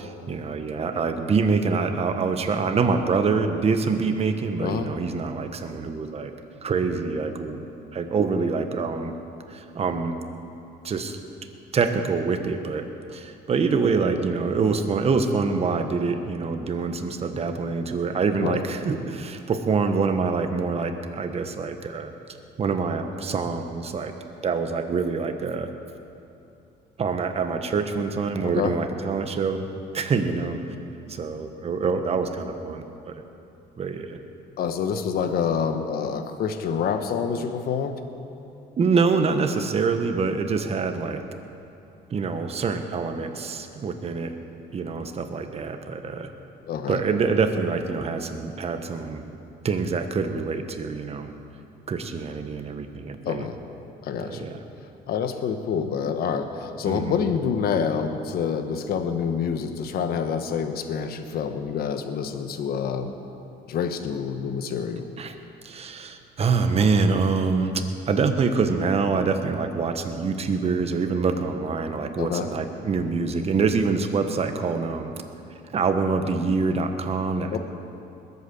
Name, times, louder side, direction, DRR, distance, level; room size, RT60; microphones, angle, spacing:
voice 1, 0.3-6.3 6.6-7.6 7.9-9.2 9.5-10.2 10.8-11.2 11.7-22.1 22.6-24.1 24.4-25.7 27.0-30.6 31.1-33.2 33.8-34.2 38.8-41.2 42.1-44.3 44.7-46.3 46.9-49.3 49.6-51.3 51.9-53.5 54.2-54.6 56.9-57.2 65.2-65.3 65.6-75.1 75.7-77.6, right 4 dB, 35° right, 7 dB, 1.3 m, -25 dB
voice 2, 28.4-28.8 34.6-38.0 46.6-47.0 53.2-53.5 54.0-54.5 55.1-63.1 63.7-65.1 72.2-72.5 77.5-77.6, left 7 dB, 65° left, 8 dB, 1.3 m, -27 dB
20.5 x 8.6 x 7.0 m, 2.8 s
cardioid pair, 110°, 17 cm